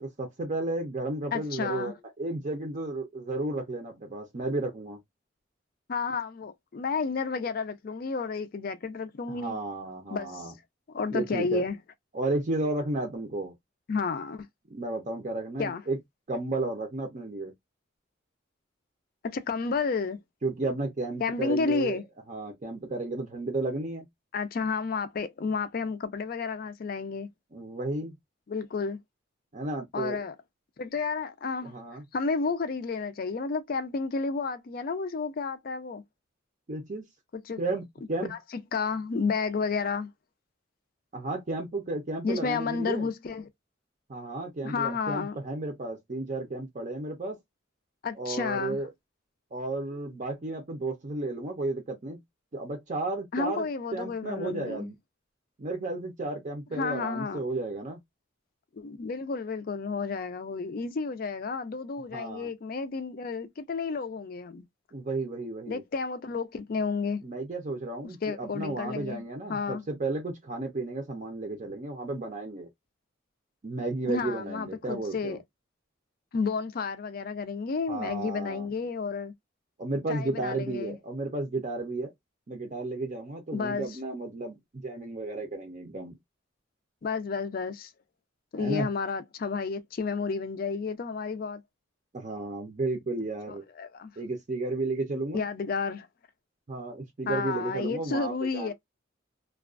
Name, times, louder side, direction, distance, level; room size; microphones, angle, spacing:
voice 1, 0.0-5.0 9.3-10.5 11.1-11.6 12.1-13.5 14.7-16.0 16.3-17.5 20.4-22.0 22.3-24.0 27.5-28.2 29.5-30.2 31.6-32.0 36.7-37.1 37.6-38.3 41.1-43.1 44.1-47.4 48.1-48.9 49.5-52.2 52.5-53.7 53.9-55.0 55.6-58.0 62.1-62.5 64.9-65.8 67.2-72.7 73.6-75.4 77.9-78.7 79.8-82.1 82.5-86.1 88.5-88.9 92.1-93.6 94.2-95.4 96.7-98.7, right 2 dB, 40° right, 0.5 m, -33 dB
voice 2, 1.3-1.9 5.9-9.6 10.1-10.5 10.9-11.8 13.9-14.5 15.6-15.8 19.2-20.2 21.2-22.0 24.3-27.3 28.5-29.0 29.9-30.4 30.8-31.7 32.1-36.0 37.3-37.6 38.3-38.4 38.7-40.1 42.2-43.5 44.6-45.4 48.0-48.8 53.3-54.9 56.7-57.4 58.7-64.6 65.7-67.2 68.2-69.2 69.5-69.8 74.1-75.4 76.3-79.3 80.1-81.0 83.5-83.9 87.0-87.9 88.5-91.6 93.8-94.1 95.3-96.1 97.3-98.7, left 4 dB, 45° left, 0.4 m, -31 dB
2.4 x 2.2 x 2.4 m
head